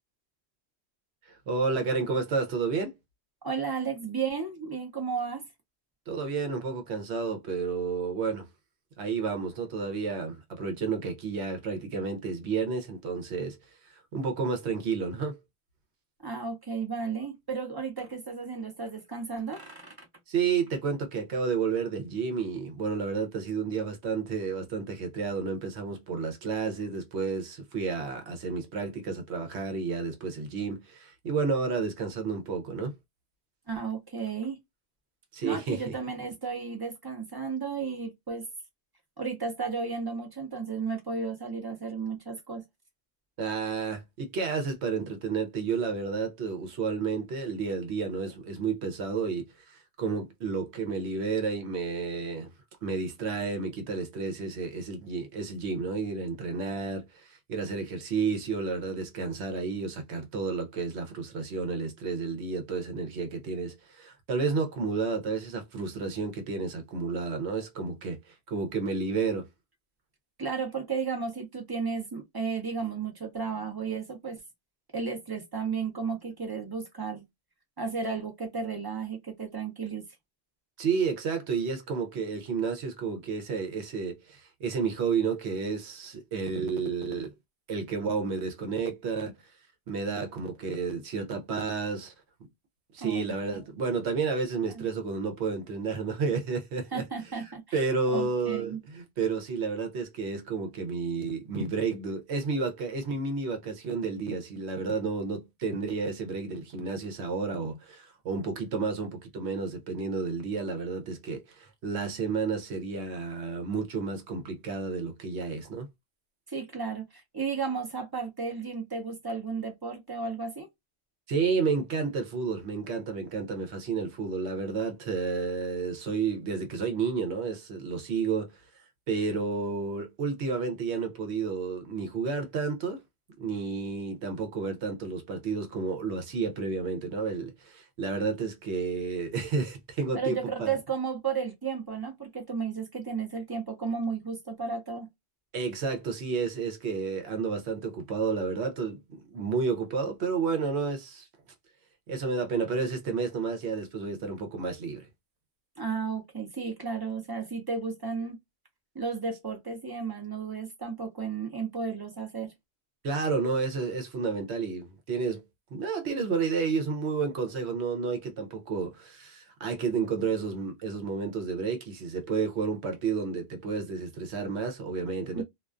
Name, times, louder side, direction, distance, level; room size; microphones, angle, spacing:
voice 1, 1.3-2.9 6.1-8.5 9.0-13.6 14.1-15.4 20.3-32.9 35.3-35.9 43.4-52.5 52.8-68.2 68.5-69.5 80.8-87.3 87.7-89.4 89.9-92.1 92.9-97.0 97.7-115.9 121.3-128.6 129.1-133.0 133.4-140.8 145.5-151.3 152.1-155.1 163.0-165.4 165.7-175.4, right 5 dB, 80° right, 1.0 m, -31 dB
voice 2, 3.4-5.4 16.2-20.1 33.7-34.6 35.4-38.5 39.2-42.6 70.4-74.4 74.9-77.2 77.8-80.0 93.0-93.6 94.6-94.9 96.9-97.8 98.1-98.8 116.5-120.7 140.1-145.1 155.8-158.4 158.9-162.5 175.3-175.4, right 5 dB, 25° right, 0.6 m, -33 dB
2.4 x 2.2 x 2.4 m
omnidirectional pair, 1.1 m